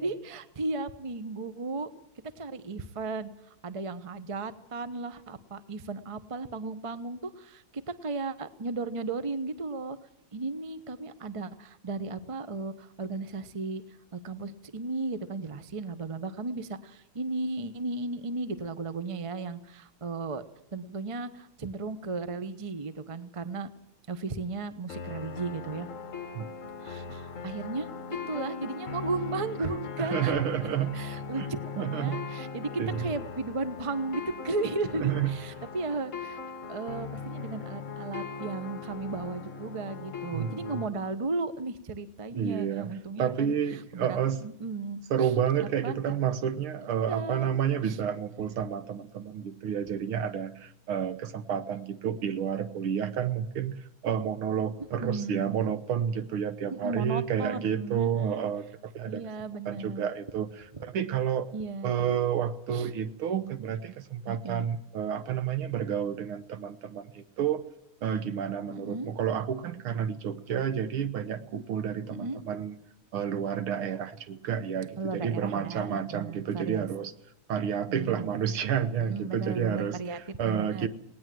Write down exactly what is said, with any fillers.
Jadi tiap minggu kita cari event, ada yang hajatan lah, apa event apalah, panggung-panggung tuh kita kayak nyodor-nyodorin gitu loh. Ini nih kami ada dari apa uh, organisasi uh, kampus ini gitu kan, jelasin lah bla bla bla, kami bisa ini ini ini ini gitu lagu-lagunya ya, yang uh, tentunya cenderung ke religi gitu kan, karena uh, visinya musik religi gitu ya. Akhirnya itulah jadinya panggung-panggung kan. Lucu banget. Jadi kita kayak biduan panggung gitu keliling. Tapi ya uh, pastinya dengan alat-alat yang kami bawa juga gitu. Jadi ngemodal dulu nih ceritanya. Iya. Untungnya tapi kan, uh, hmm, seru banget kayak gitu kan, maksudnya uh, apa namanya bisa ngumpul sama teman-teman gitu ya. Jadinya ada uh, kesempatan gitu di luar kuliah kan, mungkin uh, monolog terus hmm. ya, monoton gitu ya tiap hari monoton. Kayak gitu. Uh, tapi ada iya, kesempatan bener. Juga itu. Tapi kalau iya. uh, waktu itu berarti kesempatan hmm. uh, apa namanya bergaul dengan teman-teman itu uh, gimana menurutmu? Hmm. Kalau aku kan karena di Jogja, jadi banyak kumpul dari teman-teman hmm. Uh, luar daerah juga ya gitu, luar jadi bermacam-macam ya. Gitu, jadi harus variatif lah manusianya gitu, benar, jadi harus uh, gitu,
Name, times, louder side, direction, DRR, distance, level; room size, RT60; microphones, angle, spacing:
voice 1, 0.0-1.9 2.4-10.0 10.3-20.4 20.7-23.7 24.1-25.9 26.8-27.9 28.3-30.4 30.9-32.7 33.0-36.4 36.7-43.6 43.9-45.3 45.8-46.2 47.0-47.5 47.8-48.0 55.0-55.6 56.7-58.4 59.1-60.1 61.5-61.9 62.7-62.9 64.3-64.7 68.7-69.1 72.1-72.4 75.0-76.9 77.8-78.3 79.0-80.9, right 3 dB, 25° right, 12 dB, 0.6 m, -35 dB
sound 1, 24.9-40.9, left 5 dB, 40° left, 1.6 m, -39 dB
voice 2, 30.0-31.0 31.4-31.5 31.8-32.2 32.8-33.1 34.9-35.3 40.3-40.8 42.3-42.9 43.2-44.4 45.1-58.7 58.9-59.2 59.7-61.5 61.8-67.6 68.0-72.8 73.1-77.1 77.5-80.9, right 8 dB, 80° right, 12 dB, 2.1 m, -30 dB
19.0 x 18.5 x 7.7 m, 0.84 s
omnidirectional pair, 2.3 m